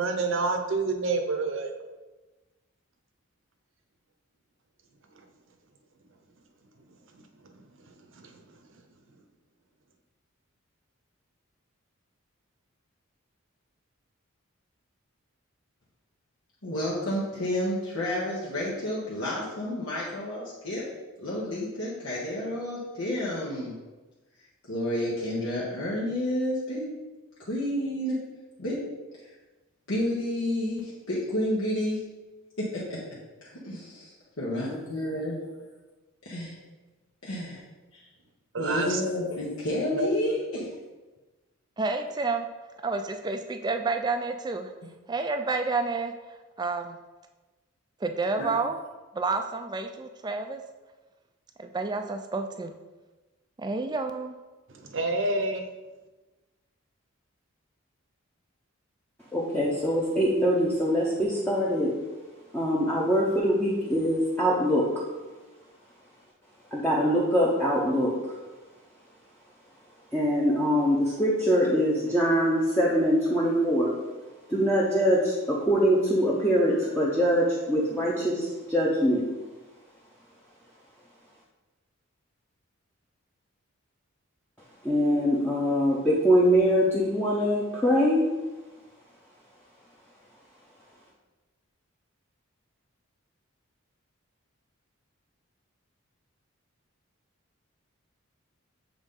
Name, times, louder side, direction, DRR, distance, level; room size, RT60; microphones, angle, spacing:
voice 1, 0.0-1.7 7.4-7.5 8.1-8.3 38.5-39.2 39.9-40.1 54.7-55.7, right 3 dB, 60° right, 5 dB, 0.7 m, -28 dB
voice 2, 16.6-20.8 21.2-23.7 24.7-26.9 27.5-28.1 28.6-28.8 29.9-32.0 32.6-33.0 33.4-34.1 34.4-35.4 36.2-36.5 37.2-37.6 37.9-38.0 38.6-40.7 48.4-48.5, left 1 dB, 75° left, -7 dB, 1.2 m, -30 dB
voice 3, 41.8-42.5 42.8-44.7 45.1-46.1 46.6-47.0 48.0-48.8 49.1-50.6 51.6-52.7 53.6-54.3, right 3 dB, 20° right, 6 dB, 0.3 m, -29 dB
voice 4, 59.3-61.9 62.5-64.9 66.7-68.1 70.1-73.9 74.5-79.2 84.8-88.2, equal, 10° left, -6 dB, 0.7 m, -23 dB
7.2 x 3.9 x 3.7 m, 1.2 s
head